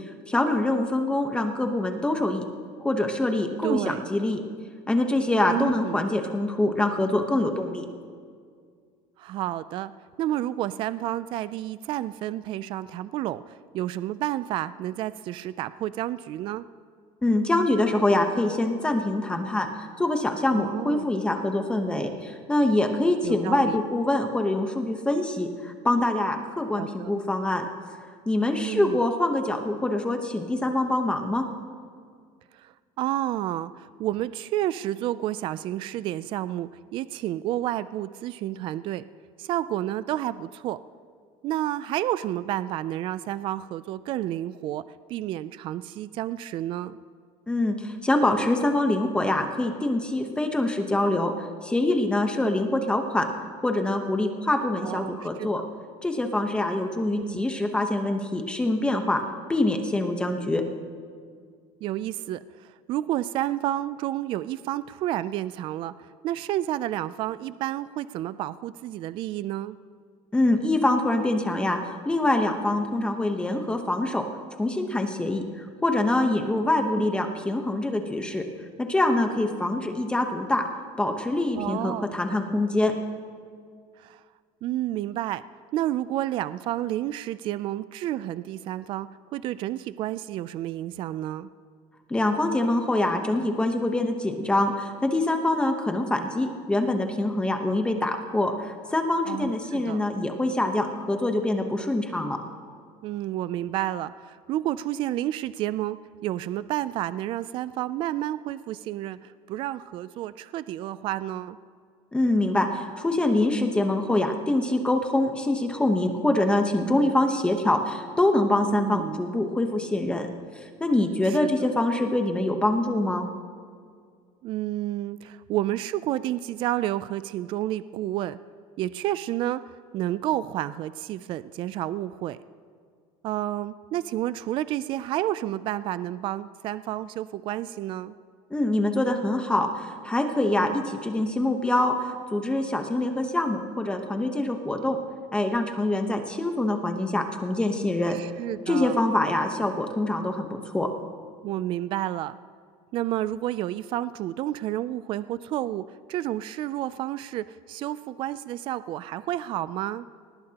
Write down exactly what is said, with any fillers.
调整任务分工，让各部门都受益，或者设立共享激励。哎，那这些啊都能嗯，缓解冲突，让合作更有动力。好的。那么如果三方在利益暂分配上谈不拢，有什么办法能在此时打破僵局呢？嗯，僵局的时候呀，可以先暂停谈判，做个小项目，恢哦，复一下合作氛围。那也可以请外部有道理。顾问或者用数据分析，帮大家呀客观评估好的。方案。你们试过嗯。换个角度，或者说请第三方帮忙吗？哦，我们确实做过小型试点项目，也请过外部咨询团队，效果呢都还不错。那还有什么办法能让三方合作更灵活，避免长期僵持呢？嗯，想保持三方灵活呀，可以定期非正式交流，协议里呢设灵活条款，或者呢鼓励跨部门小组哦，合是这样。作。这些方式呀，有助于及时发现问题，适应变化，避免陷入僵局。有意思。如果三方中有一方突然变强了，那剩下的两方一般会怎么保护自己的利益呢？嗯，一方突然变强呀，另外两方通常会联合防守，重新谈协议，或者呢引入外部力量平衡这个局势。那这样呢可以防止一家独大，保持利益平衡和哦，谈判空间。嗯，明白。那如果两方临时结盟制衡第三方，会对整体关系有什么影响呢？两方结盟后呀，整体关系会变得紧张。那第三方呢可能反击，原本的平衡呀容易被打破，三方之间的哦，是的。信任呢也会下降，合作就变得不顺畅了。嗯，我明白了。如果出现临时结盟，有什么办法能让三方慢慢恢复信任，不让合作彻底恶化呢？嗯，明白。出现临时结盟后呀，定期沟通、信息透明，或者呢，请中立方协调，都能帮三方逐步恢复信任。那你觉得这些是的。方式对你们有帮助吗？嗯，我们试过定期交流和请中立顾问，也确实呢能够缓和气氛，减少误会。嗯，那请问除了这些，还有什么办法能帮三方修复关系呢？嗯，你们做得很好，还可以呀，一起制定新目标，组织小型联合项目或者团队建设活动，哎，让成员在轻松的环境下重建信任。是这些的。方法呀，效果通常都很不错。我明白了。那么，如果有一方主动承认误会或错误，这种示弱方式修复关系的效果还会好吗？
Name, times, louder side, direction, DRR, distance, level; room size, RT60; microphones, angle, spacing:
voice 1, 0.3-2.4 2.8-4.4 4.9-7.9 17.2-27.6 28.3-31.4 47.5-51.3 51.6-53.3 53.6-55.6 56.0-59.2 59.5-60.6 70.3-71.8 72.0-74.2 74.6-78.4 78.8-80.6 81.0-82.9 92.1-102.4 112.1-120.3 120.6-123.3 138.5-141.9 142.3-145.0 145.3-148.2 148.7-150.9, left 1 dB, 10° left, 4 dB, 0.9 m, -25 dB
voice 2, 3.6-4.1 5.5-6.0 9.2-9.9 10.2-16.7 20.5-21.1 23.2-23.8 26.8-27.2 28.6-29.1 32.5-39.0 39.4-40.8 41.4-44.8 45.1-47.0 54.8-55.6 57.2-57.4 61.8-69.8 77.0-77.4 81.5-82.1 84.0-84.2 84.6-85.4 85.7-91.5 99.2-100.0 103.0-111.6 116.9-117.1 118.7-119.2 121.2-121.5 124.4-128.4 128.8-132.4 133.2-138.1 140.6-140.8 148.1-149.0 151.4-152.4 152.9-160.0, right 13 dB, 45° right, 15 dB, 0.3 m, -30 dB
21.0 x 20.0 x 2.9 m, 2.1 s
cardioid pair, 160°, 12 cm